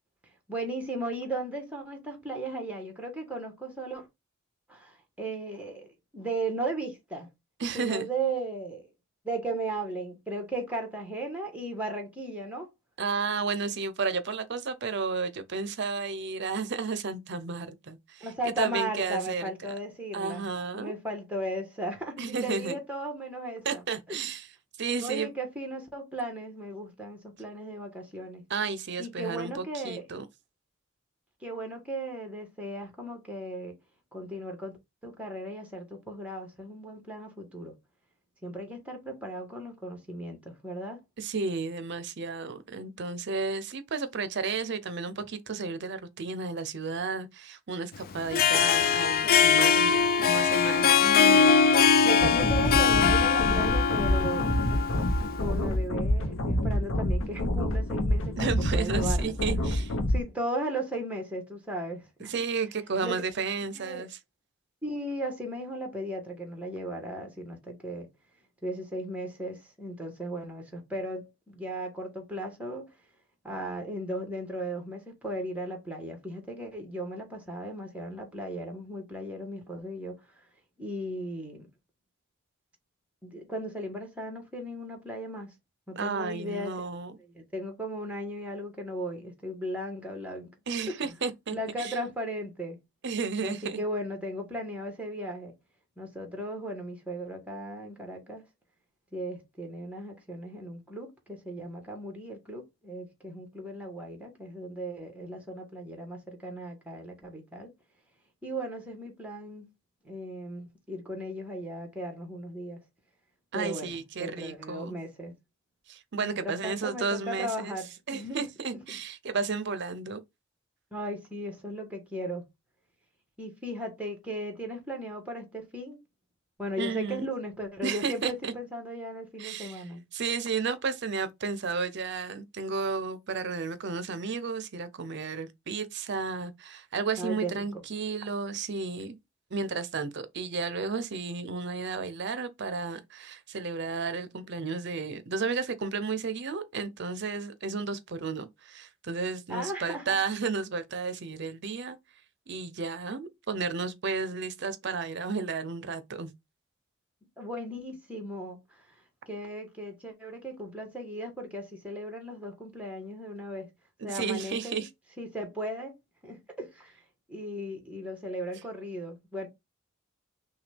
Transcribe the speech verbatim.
Buenísimo. ¿Y dónde son estas playas allá? Yo creo que conozco solo eh, de, no de vista, sino de, de que me hablen. Creo que Cartagena y Barranquilla, ¿no? Ah, bueno, sí, por allá por la costa, pero yo pensaba ir a, a Santa Marta, O que Santa también queda Marta, me faltó cerca. decirla. Ajá. Me faltó esa. Te dije todos menos esa. Sí, Oye, sí. qué fino esos planes, me gustan esos planes de vacaciones. Ay, sí, Y qué despejar un bueno que, poquito. qué bueno que deseas como que continuar con tu carrera y hacer tu posgrado. Ese es un buen plan a futuro. Siempre hay que estar preparado con los conocimientos, ¿verdad? Sí, demasiado. Entonces, sí, pues aprovechar eso y también un poquito salir de la rutina de la ciudad, una escapadita al, al mar, no hace mal. Yo también tengo planeado ir a la playa, pero con la bebé estoy esperando también que cumpla seis meses para poder Bueno, llevarla. sí, Sí, todo es a los seis meses, tú sabes. sí, que coja más Me- me- defensas. Sí, así me dijo la pediatra que no la llevara sino hasta que tuviese seis meses. Entonces, bueno, eso espero ya a corto plazo, ah, en dos, dentro de dos meses poder ir a la playa. Fíjate que yo me la pasaba demasiado en la playa, éramos muy playeros, mi esposo y yo. Y de- cuando salí embarazada no fui a ninguna playa más. No tengo Ay, idea de no. playa. Tengo como un año y algo que no voy. Estoy blanca, blanca, blanca transparente. Así que bueno, tengo planeado ese viaje. Nosotros, bueno, mi suegro acá en Caracas tie- tiene unas acciones en un club que se llama Camurí, el club, eh, que es un club en La Guaira, que es donde es la zona playera más cercana acá en la capital. Y bueno, ese es mi plan, em, ir con ellos allá, quedarnos unos días. Pero Ay, bueno, sí, qué dentro de dos rico. meses. Bueno, que Mientras pasen tanto, esos me dos toca trabajar. meses, que pasen volando. Ay, sí, eso es lo que quiero. Y fíjate que tienes planeado para este fin. Bueno, yo sé que es Mm. lunes, pero yo siempre estoy pensando ya en el fin de semana. Sí, sí, no, pues tenía pensado ya, tengo para reunirme con unos amigos, ir a comer pizza, algo así Ay, muy qué rico. tranquilo, sí, mientras tanto. Y ya luego sí, una ida a bailar para celebrar el cumpleaños de dos amigas que cumplen muy seguido, entonces es un dos por uno. Entonces nos falta, Ah, nos falta decidir el día y ya ponernos pues listas para ir a bailar un rato. buenísimo. Qué, qué chévere que cumplan seguidas porque así celebran los dos cumpleaños de una vez. O sea, amanecen, Sí. si se puede, y, y lo celebran corrido. Bueno,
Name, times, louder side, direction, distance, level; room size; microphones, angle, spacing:
voice 1, 0.5-4.1 4.7-5.9 6.1-7.3 7.7-8.9 9.2-12.7 18.2-20.5 20.7-23.8 24.1-24.3 25.0-28.4 29.0-30.0 31.4-33.8 34.1-34.8 35.0-37.7 38.4-41.0 51.0-51.5 51.8-54.5 55.4-59.3 60.1-62.4 63.0-63.2 63.7-64.1 64.8-68.1 68.6-72.9 73.4-80.2 80.8-81.7 83.2-85.5 85.9-86.7 87.2-90.5 90.9-91.2 91.5-92.8 93.4-95.5 96.0-98.4 99.1-107.7 108.4-109.7 110.0-112.8 113.5-115.4 116.2-118.5 118.9-119.0 120.9-122.4 123.4-126.0 126.6-130.0 137.2-137.6 149.5-150.2 157.4-158.8 159.3-163.7 164.0-164.8 165.2-165.9 166.2-166.9 167.3-169.5, right 1 dB, 5° right, 1.3 m, -36 dB
voice 2, 7.6-8.1 13.0-18.3 18.6-19.7 20.1-20.9 22.2-22.8 23.6-24.5 24.8-25.3 28.5-30.2 41.2-49.9 50.2-50.9 58.4-59.9 62.2-64.2 86.0-87.1 90.7-92.0 93.0-93.8 113.5-115.0 115.9-117.7 118.1-120.2 126.8-127.3 127.8-128.5 129.4-129.8 130.1-139.2 139.5-152.0 152.5-156.3 164.1-164.9, right 4 dB, 60° right, 0.6 m, -32 dB
Harp, 48.2-55.5, left 6 dB, 45° left, 0.4 m, -22 dB
sound 1, 52.2-60.2, left 1 dB, 80° left, 0.8 m, -27 dB
5.8 x 2.3 x 3.4 m
head